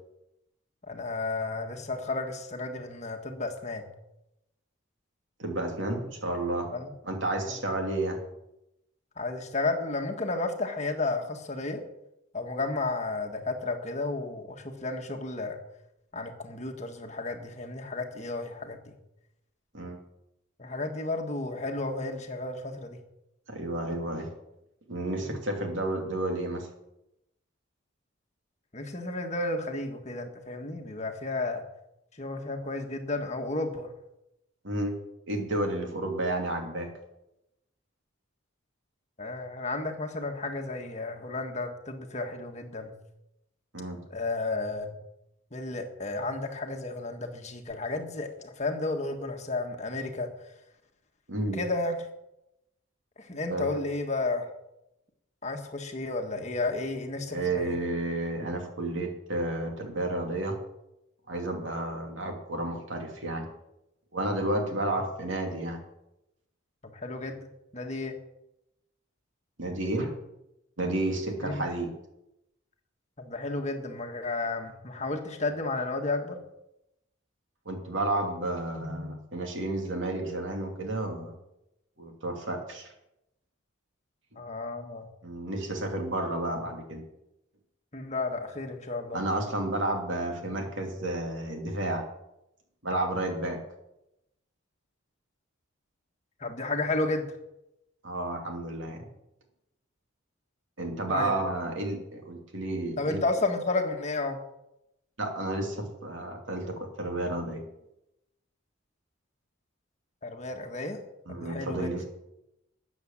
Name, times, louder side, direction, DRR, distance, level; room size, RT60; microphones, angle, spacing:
voice 1, 0.9-3.9 6.7-6.9 9.2-11.8 12.3-15.6 16.1-19.0 20.6-23.0 25.2-25.4 28.7-31.6 32.2-33.9 39.2-42.9 44.1-45.0 45.5-50.3 51.5-52.0 53.2-54.5 55.4-57.7 64.8-64.9 66.8-67.5 67.7-68.2 71.4-71.6 73.2-76.4 84.3-85.1 87.9-89.2 96.4-97.3 101.1-101.3 103.0-104.4 110.2-111.0 111.3-111.9, left 2 dB, 35° left, 4 dB, 1.6 m, -32 dB
voice 2, 5.4-6.7 7.0-8.2 19.7-20.0 23.5-24.3 24.9-26.7 34.6-35.0 35.3-36.9 43.7-44.0 51.3-51.6 53.5-53.8 57.3-60.6 61.3-63.5 64.1-65.8 69.6-70.1 70.8-71.9 77.6-81.3 82.0-82.9 85.2-87.0 89.1-92.1 92.8-93.6 98.0-99.1 100.8-103.2 105.2-107.7 111.3-112.1, right 2 dB, 70° right, 2 dB, 2.8 m, -31 dB
13.0 x 8.6 x 7.3 m, 0.87 s
head